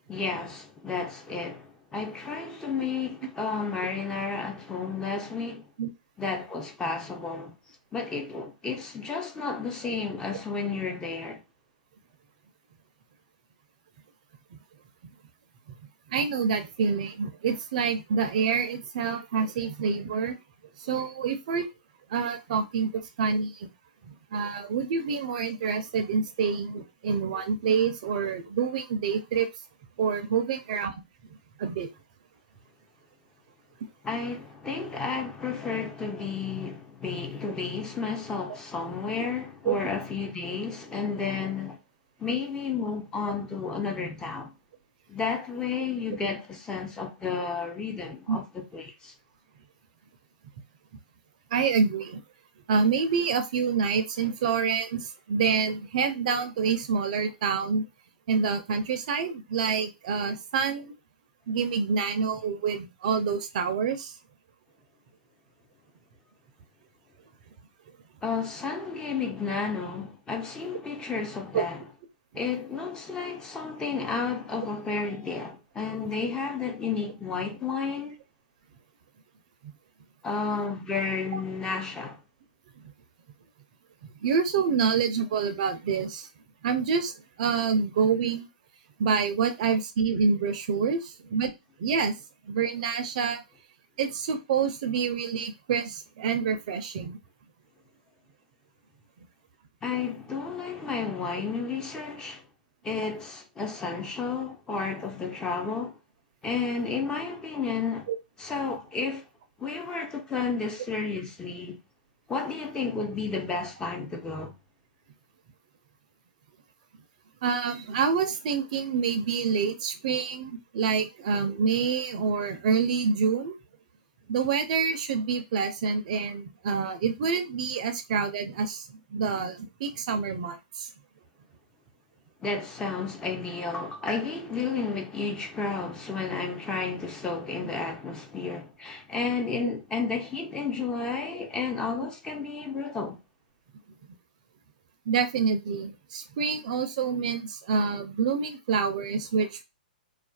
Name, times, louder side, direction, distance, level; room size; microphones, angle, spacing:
voice 1, 0.1-5.7 6.2-7.5 7.9-11.4 34.0-41.8 42.2-44.5 45.1-49.1 68.2-71.9 72.3-78.2 80.2-82.2 99.8-102.4 102.8-106.0 106.4-108.1 108.4-109.3 109.6-111.8 112.3-114.5 132.4-143.2, left 5 dB, 15° left, 0.5 m, -32 dB
voice 2, 16.1-20.4 20.8-21.7 22.1-23.7 24.3-29.5 30.0-31.0 31.6-31.9 39.7-39.8 48.3-48.4 51.5-52.2 52.7-57.8 58.3-60.9 61.5-64.1 71.5-71.6 84.2-86.3 86.6-87.1 87.4-88.5 89.0-91.5 91.8-92.1 92.5-93.4 94.0-97.2 108.1-108.2 117.4-123.6 124.3-128.9 129.1-130.9 145.1-149.6, right 6 dB, 55° right, 0.5 m, -27 dB
2.4 x 2.3 x 2.2 m
hypercardioid pair, 120°, 5 cm